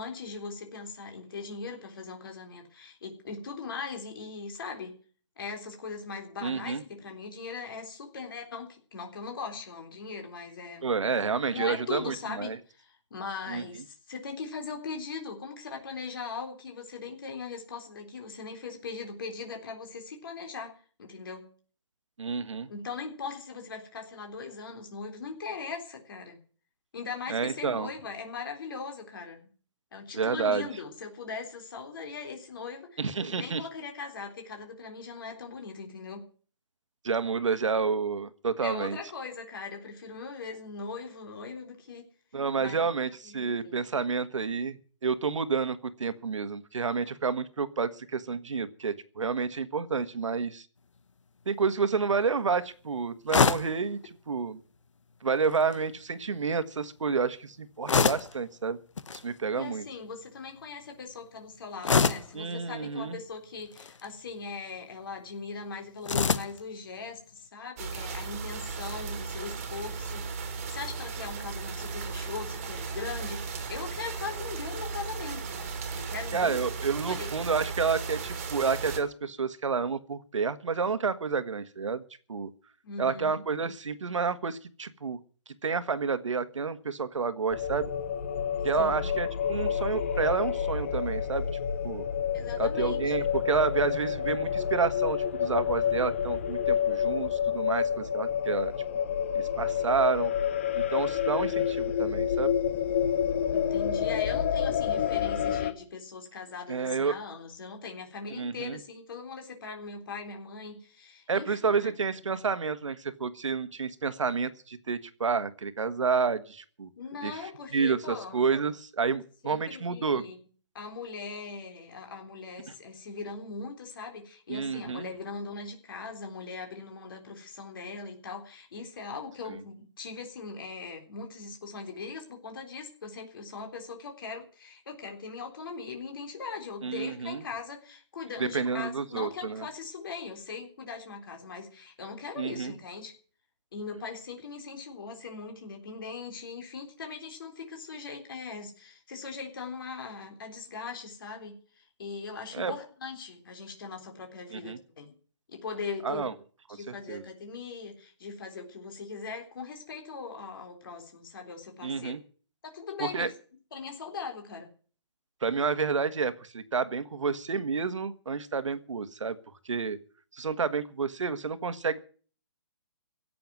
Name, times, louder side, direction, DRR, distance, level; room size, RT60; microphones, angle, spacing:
voice 1, 0.0-5.0 5.4-10.9 11.5-21.5 22.7-26.4 26.9-29.5 29.9-36.2 38.6-42.0 42.6-42.9 43.3-43.8 59.5-76.6 77.0-77.3 82.8-83.3 88.7-89.1 92.3-93.3 103.5-111.9 117.0-118.4 119.4-120.4 120.7-143.1 143.7-155.1 155.5-156.3 156.7-162.1 162.6-163.3 163.7-164.7, left 4 dB, 45° left, 3 dB, 3.8 m, -40 dB
voice 2, 6.4-6.8 10.8-12.6 13.5-13.6 22.2-22.7 27.3-27.9 30.1-30.7 33.0-33.6 37.0-39.0 42.3-50.7 51.4-54.0 54.3-54.6 55.2-58.8 59.2-59.8 62.3-63.2 76.3-82.0 82.3-82.5 83.0-85.2 85.6-87.9 88.6-91.5 91.8-92.0 92.6-98.7 99.3-100.3 100.7-102.5 106.7-107.1 108.4-108.8 111.3-116.9 117.2-120.2 124.5-125.1 129.5-129.6 136.8-137.4 138.4-139.7 142.4-142.7 152.5-152.7 154.5-154.8 156.0-156.3 156.9-157.2 161.8-162.2 163.0-163.3 165.4-169.4 169.6-170.0 170.3-172.0, right 5 dB, 90° right, 12 dB, 1.6 m, -30 dB
sound 1, 53.3-53.8 55.4-55.8 57.9-58.4 59.0-59.2 61.8-62.3 63.6-64.1 66.1-66.6, left 5 dB, 85° left, 1.1 m, -25 dB
sound 2, 67.8-79.0, right 5 dB, 25° right, 2.2 m, -36 dB
sound 3, 87.5-105.7, left 8 dB, 25° left, 0.8 m, -29 dB
16.5 x 7.0 x 9.4 m, 0.42 s
hypercardioid pair, 170°, 15 cm